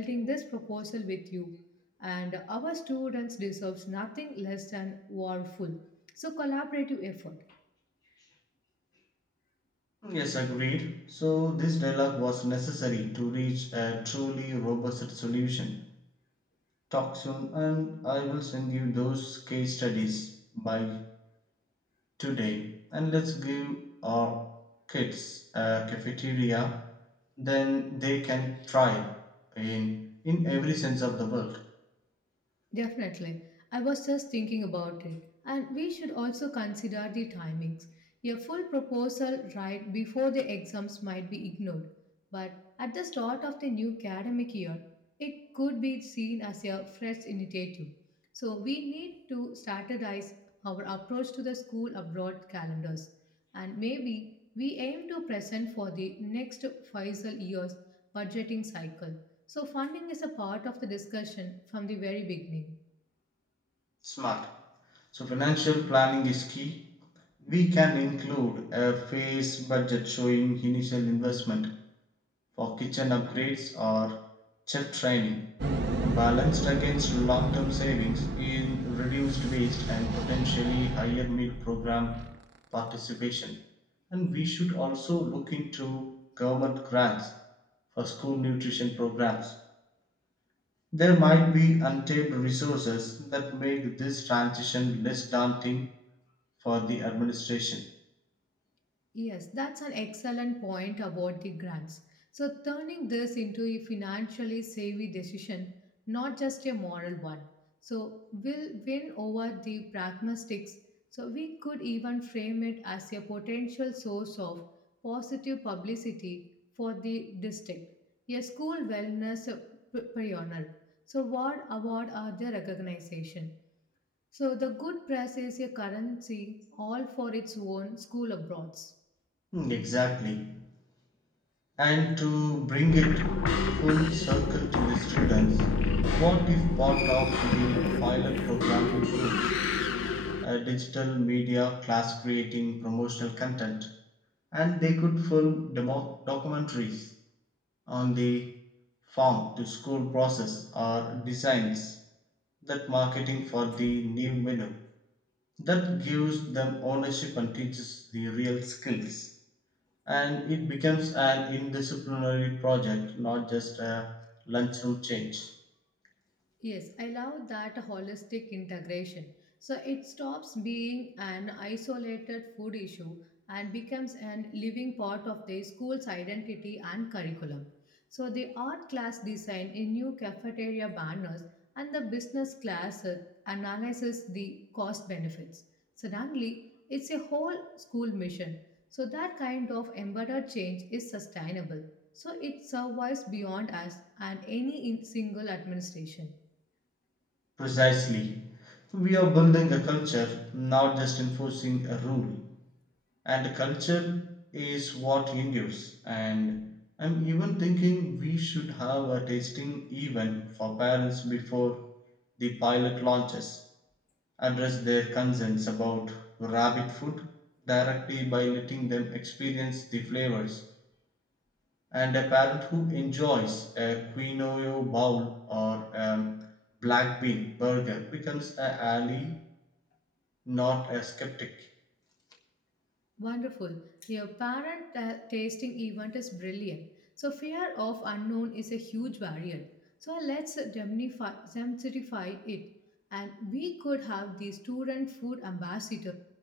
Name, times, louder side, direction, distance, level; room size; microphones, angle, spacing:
voice 1, 0.0-1.5 2.0-5.7 6.2-7.4 32.7-33.4 33.7-35.2 35.4-37.8 38.2-41.8 42.3-42.5 42.8-44.8 45.2-47.9 48.3-50.3 50.6-53.1 53.5-54.3 54.5-57.7 58.1-59.2 59.5-62.7 99.1-102.0 102.3-105.7 106.1-107.4 107.8-110.7 111.2-114.6 115.0-116.4 116.8-117.8 118.3-119.6 119.9-120.7 121.1-123.5 124.3-128.9 166.6-169.3 169.6-173.2 173.5-177.6 178.1-181.4 181.8-183.2 183.5-185.5 186.0-186.6 186.9-187.6 187.9-188.5 189.0-191.8 192.2-196.3 233.2-236.8 237.2-239.7 240.0-242.6 243.1-246.1, left 2 dB, 50° left, 1.2 m, -35 dB
voice 2, 10.0-15.9 16.9-21.1 22.2-24.5 24.9-26.8 27.4-29.2 29.6-31.6 64.0-64.5 65.1-66.9 67.4-71.8 72.6-74.2 74.7-75.5 76.0-82.2 82.7-83.6 84.1-87.3 88.0-89.6 90.9-95.9 96.6-97.9 129.5-130.6 131.8-133.5 133.7-135.7 136.2-139.5 140.4-143.9 144.5-147.1 147.9-148.5 149.1-152.0 152.6-154.8 155.6-159.3 160.1-164.1 164.5-165.5 197.6-202.5 203.3-211.9 212.4-213.6 214.4-217.3 217.7-220.6 221.9-226.5 226.8-229.4 230.5-231.5, left 1 dB, 20° left, 0.7 m, -29 dB
sound 1, 75.6-82.3, right 2 dB, 60° right, 0.9 m, -31 dB
sound 2, 132.9-140.5, left 5 dB, 85° left, 0.5 m, -28 dB
22.0 x 10.5 x 2.4 m
head